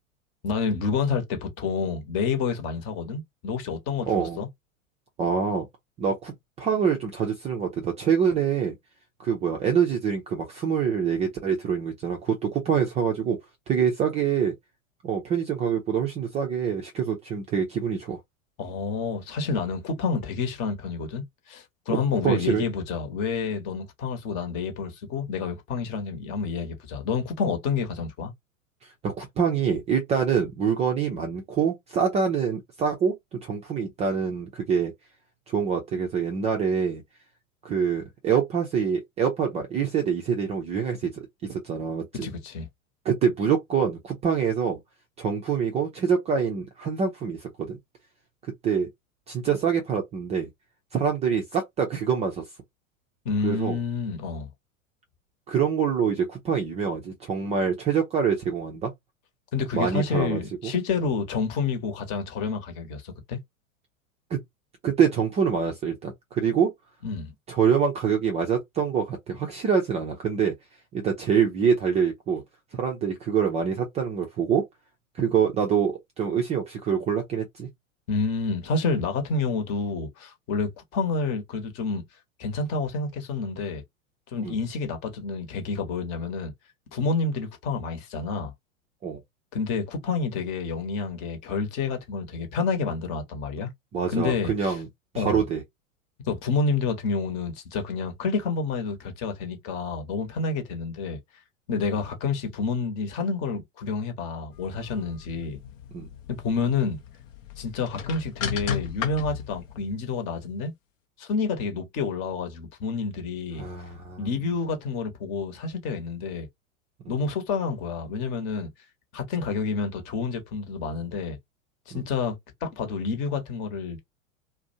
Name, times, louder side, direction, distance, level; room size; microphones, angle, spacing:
voice 1, 0.4-4.5 18.6-28.3 42.2-42.7 53.2-54.5 59.5-63.4 67.0-67.3 78.1-82.0 82.4-83.8 84.3-86.5 86.9-88.5 89.5-93.7 94.1-94.8 95.1-95.4 96.3-101.2 101.7-105.6 106.3-107.0 107.6-110.7 111.2-113.6 114.2-116.5 117.1-118.7 119.1-121.4 121.9-122.4 122.6-124.0, left 4 dB, 40° left, 1.0 m, -29 dB
voice 2, 4.1-4.4 5.2-5.7 6.0-8.7 9.2-13.4 13.7-14.5 15.0-18.2 21.9-22.0 22.2-22.6 28.8-34.9 35.5-37.0 37.6-42.3 43.0-44.8 45.2-47.8 48.6-48.9 49.3-50.5 50.9-52.4 53.4-53.8 55.5-58.9 59.7-60.7 64.3-64.4 64.8-66.7 67.5-70.5 70.9-72.4 72.7-74.7 75.1-77.7 84.4-84.6 89.0-89.2 93.9-94.9 95.1-95.6 105.9-106.1 113.6-114.3 117.0-117.2 121.9-122.1, right 7 dB, 15° right, 0.4 m, -25 dB
sound 1, 104.5-109.9, left 8 dB, 65° left, 0.7 m, -36 dB
2.5 x 2.1 x 2.6 m
figure-of-eight pair, 95°, 41 cm